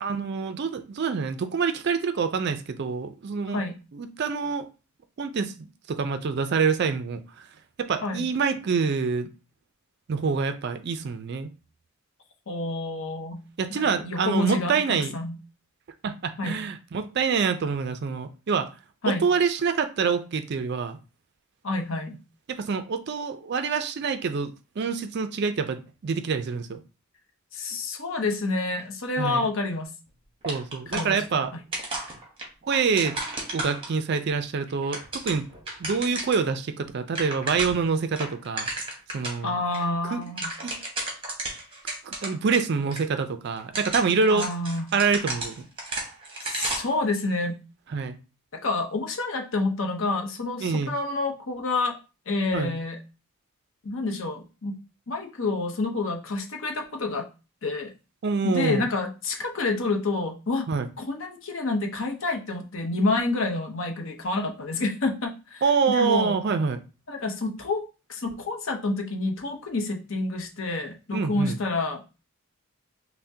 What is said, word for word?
あの、どうだ、どうなんでしょうね。どこまで聞かれてるかわかんないですけど、その、はい。歌のコンテンツとか、まあ、ちょっと出される際も、やっぱはい。いいマイクの方がやっぱいいですもんね。ほー。いや、ちのは、あ横の、もった文字がいない、たくさん。はい。もったいないなと思うのが、その、要は、はい。音割れしなかったら OK というよりは、はい。はい。やっぱその、音割れはしてないけど、音質の違いってやっぱ出てきたりするんですよ。そうですね。それはわはい。かります。そうそう。だからやっ正直。はぱ、い。声を楽器にされていらっしゃると、特にどういう声を出していくかとか、例えばバイオの乗せ方とか、その、く、あいくブレスの乗せ方とか、なんか多分いろいー。ろああられると思うんですよね。ー。そうですね。はい。なんか面白いなって思ったのが、そのソプええ、ラノの子が、はい。えー、なんでしょう。マイクをその子が貸してくれたことがあって、おで、なんー、か近くで撮ると、うわ、はい。こんなに綺麗なんて買いたいって思ってにまん円ぐらいのマイクで買わなかったんですけど。でおー、も、はいはい。なんかその遠く、そのコンサートの時に遠くにセッティングしてうん、録音しうん。たら、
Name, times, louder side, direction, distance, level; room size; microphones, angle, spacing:
voice 1, 0.0-3.6 3.9-4.7 5.2-5.5 5.9-7.2 7.8-9.3 10.1-11.5 13.6-15.1 16.0-18.7 19.1-21.0 22.5-26.8 29.2-29.5 30.5-31.5 32.6-33.2 33.5-35.5 35.8-38.8 39.1-39.5 40.1-40.2 40.6-40.7 42.0-44.5 44.9-45.5 47.9-48.2 50.6-51.0 52.5-52.7 58.2-58.9 60.7-60.9 65.6-66.8 71.1-71.6, right 5 dB, 50° right, 0.4 m, -26 dB
voice 2, 12.5-13.4 13.7-15.4 16.4-16.6 19.0-19.3 21.6-22.2 27.5-29.9 30.9-31.2 39.4-40.5 44.3-44.9 46.4-47.6 48.5-51.9 52.3-53.0 53.8-54.8 55.1-57.3 57.6-57.9 58.4-60.7 61.0-66.4 67.1-72.0, left 2 dB, 60° left, 0.7 m, -28 dB
sound 1, 30.4-31.5 31.7-34.2 34.7-36.5 36.8-36.9 37.1-37.9 38.2-39.4 39.7-39.8 40.1-42.6 42.9-43.0 43.6-47.0, right 2 dB, 25° right, 0.9 m, -33 dB
5.6 x 2.1 x 2.7 m
head